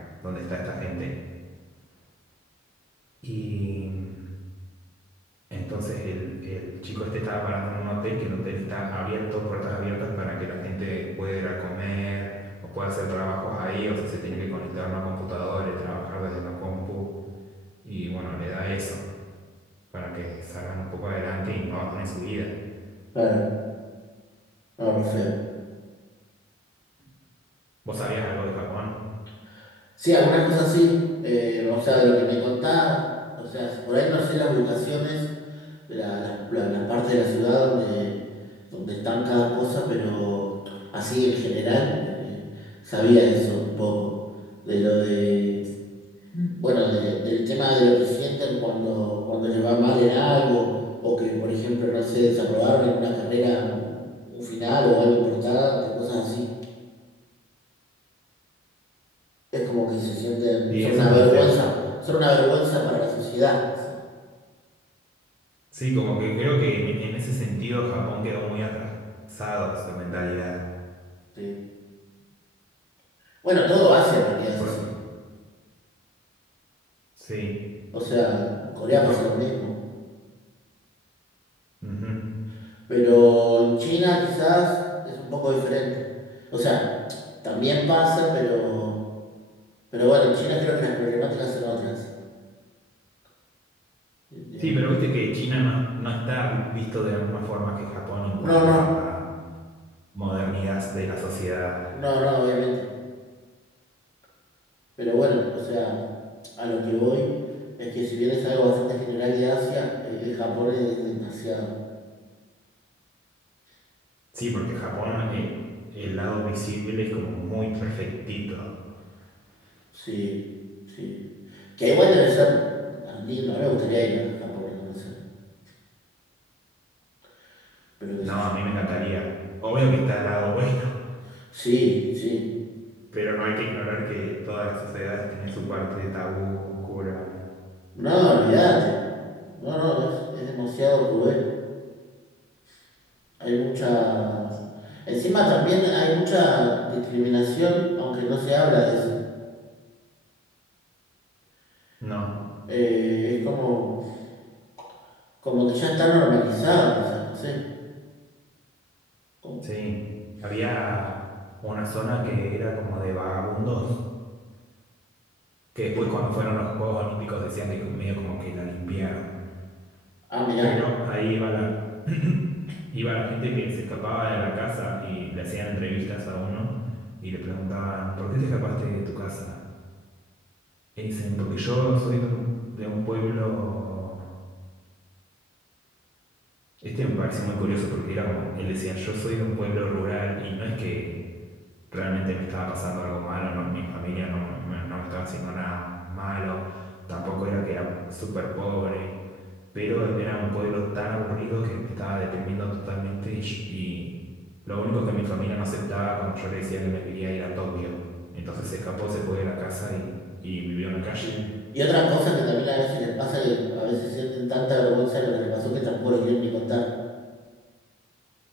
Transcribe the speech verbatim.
dónde está esta gente. Y entonces el, el chico este estaba parando en un hotel, que el hotel está abierto, puertas abiertas para que la gente pueda ir a comer o pueda hacer trabajos ahí, o sea, se tiene que conectar a una computadora y trabajar desde la compu, y bueno, le da eso para que salgan un poco adelante y no bajen en su vida. Claro. Ah, perfecto. ¿Vos sabías algo de Japón? Sí, algunas cosas sí, eh, o sea, de lo que me contaba, o sea, por ahí no sé las ubicaciones, de la, las, la- las partes de la ciudad donde, donde están cada cosa, pero así en general eh, sabía eso un poco, de lo de, bueno, de- del tema de lo que sienten cuando, cuando les va mal en algo, o que, por ejemplo, no se desaprobaron en una carrera un, un final o algo importante, cosas así. Es como que se sienten, Y son eso una te, te- vergüenza, son una vergüenza para la sociedad. Así. sí, como que creo que en, en ese sentido Japón quedó muy atrasado en su mentalidad. Sí. Bueno, todo Asia en realidad es Por eso, así. sí. O sea, en Corea pasa lo Por, mismo. ujú. Pero en China quizás es un poco diferente. O sea, también pasa, pero, pero bueno, en China creo que las problemáticas son otras. Sí, pero viste que China no, no está visto de la misma forma que Japón en No, cuanto no, a, a modernidad de la sociedad. no, no, obviamente. Pero bueno, o sea, a lo que voy es que si bien es algo bastante general de Asia, el de Japón es demasiado. Sí, porque Japón, eh, el lado visible es como muy perfectito. Sí, sí. Que igual debe ser lindo, a mí me gustaría ir a Japón a conocer, pero qué sé No, a yo. mí me encantaría. Obvio que está el lado bueno, Sí, sí, pero no hay que ignorar que todas las sociedades tienen su parte de tabú, oscura. no, olvídate. No, no, es, es demasiado cruel. Hay mucha... Encima también hay mucha discriminación, aunque no se habla de eso. No. Eh, es como, como que ya está normalizado, quizás, no sé. Como- Sí, había una zona que era como de vagabundos, que después cuando fueron los Juegos Olímpicos decían que medio como que la limpiaron. Ah, mirá, Pero ahí iba la, iba la gente que se escapaba de la casa y le hacían entrevistas a uno y le preguntaban, ¿por qué te escapaste de tu casa? Y dicen, porque yo soy de un, de un pueblo. Este me pareció muy curioso porque era como, él decía, yo soy de un pueblo rural y no es que realmente me estaba pasando algo malo, no, mi familia no, me- no me estaba haciendo nada malo, tampoco era que era súper pobre, pero era un pueblo tan aburrido que me estaba deprimiendo totalmente y, y lo único que mi familia no aceptaba cuando yo le decía que me quería ir a Tokio. Entonces se escapó, se fue de la casa y, y vivió en la calle. sí. Y otra cosa que también a veces les pasa, que a veces sienten tanta vergüenza de lo que les pasó que tampoco lo quieren ni contar.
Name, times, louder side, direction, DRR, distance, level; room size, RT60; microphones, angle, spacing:
voice 1, 0.2-1.1 3.2-4.2 5.5-12.3 12.7-17.1 17.8-19.0 19.9-22.5 27.8-28.9 60.7-61.5 65.7-68.9 69.3-70.6 74.6-74.7 77.2-77.5 79.1-79.2 81.8-82.2 94.6-99.2 100.1-102.1 114.3-115.5 115.9-118.7 128.2-129.3 129.6-131.0 131.5-131.7 133.1-137.4 152.0-152.3 159.6-160.0 160.4-161.2 161.6-163.9 165.7-169.2 170.6-171.7 172.0-176.7 177.2-179.6 181.0-182.4 182.7-184.3 186.8-191.2 191.9-196.8 197.1-199.1 199.7-204.1 204.6-208.0 208.3-210.1 210.4-211.3, right 1 dB, 10° right, -6 dB, 1.2 m, -28 dB
voice 2, 24.8-25.3 29.5-29.7 30.0-33.0 33.4-35.2 35.9-38.2 38.7-40.5 40.9-42.4 42.9-44.1 44.7-45.7 46.3-50.7 51.0-56.4 59.5-61.7 62.0-63.9 71.4-71.6 73.4-74.6 77.9-79.7 82.9-84.8 85.1-86.0 86.5-86.9 87.4-89.0 89.9-92.0 94.3-94.7 98.4-98.9 101.9-102.8 105.0-106.0 106.6-107.3 107.8-111.7 119.9-120.4 120.9-121.2 121.5-122.6 123.0-125.1 128.0-128.3 129.9-130.0 131.5-132.5 137.9-139.0 139.6-141.4 143.4-149.1 152.7-153.9 155.4-157.6 159.4-159.6 165.9-166.1 170.3-170.7 181.4-181.6 211.2-211.4 211.7-216.9, left 1 dB, 20° left, -6 dB, 1.6 m, -22 dB
9.2 x 3.9 x 4.2 m, 1.5 s
head